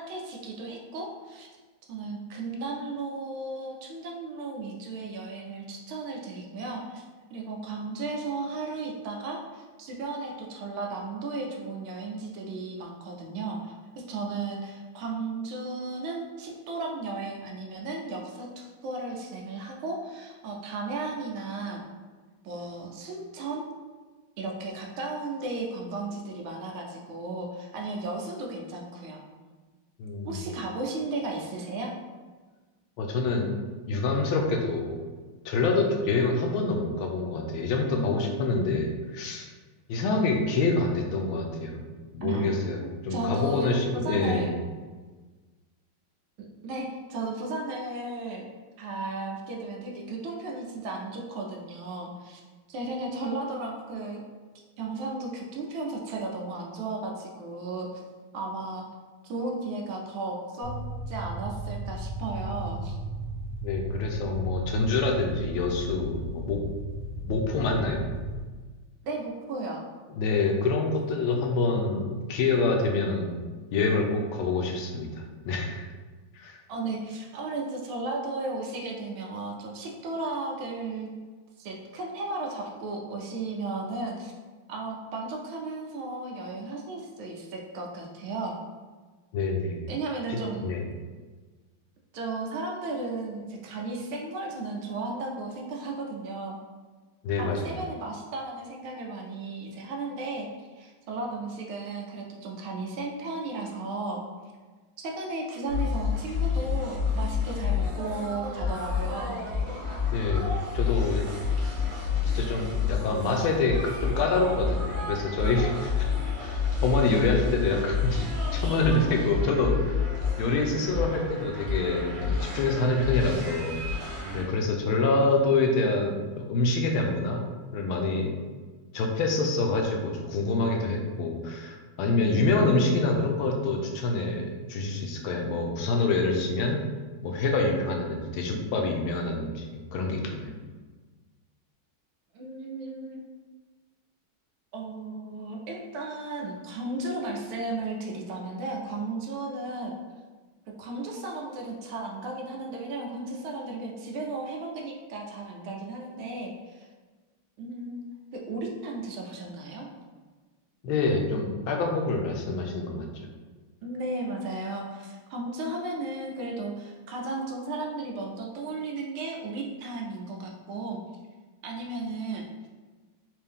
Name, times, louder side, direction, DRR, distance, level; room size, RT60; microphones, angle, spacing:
voice 1, 0.0-1.5 1.9-7.0 7.3-21.8 22.4-23.6 24.4-29.2 30.2-32.0 37.8-38.8 42.2-42.5 42.8-44.5 46.4-48.4 48.8-52.4 52.7-54.2 54.8-58.0 58.3-58.8 59.2-60.7 61.1-63.0 69.0-69.8 76.7-81.1 81.6-84.3 84.7-88.5 89.9-90.6 92.1-96.6 97.4-104.2 105.0-109.5 139.3-139.5 142.3-143.2 144.7-149.9 150.8-156.9 157.6-158.0 158.3-159.9 163.8-171.0 171.6-172.4, right 3 dB, 80° right, 0 dB, 1.5 m, -35 dB
voice 2, 30.0-30.5 33.0-33.5 33.9-35.0 35.4-39.5 39.9-41.8 42.1-42.8 43.0-44.5 63.6-66.6 67.2-68.1 70.1-73.4 73.7-75.9 76.3-76.5 89.3-89.9 90.3-90.8 97.2-97.7 110.1-110.4 110.7-111.3 112.3-116.0 116.4-118.2 118.5-119.9 120.4-123.8 124.3-127.5 127.7-128.4 128.9-136.8 137.2-140.6 160.8-163.3, left 3 dB, 80° left, 2 dB, 1.4 m, -26 dB
sound 1, 60.6-68.4, right 1 dB, 30° right, 0.7 m, -35 dB
sound 2, 105.7-124.4, left 5 dB, 60° right, 1.5 m, -29 dB
4.5 x 2.7 x 3.5 m, 1.4 s
omnidirectional pair, 2.3 m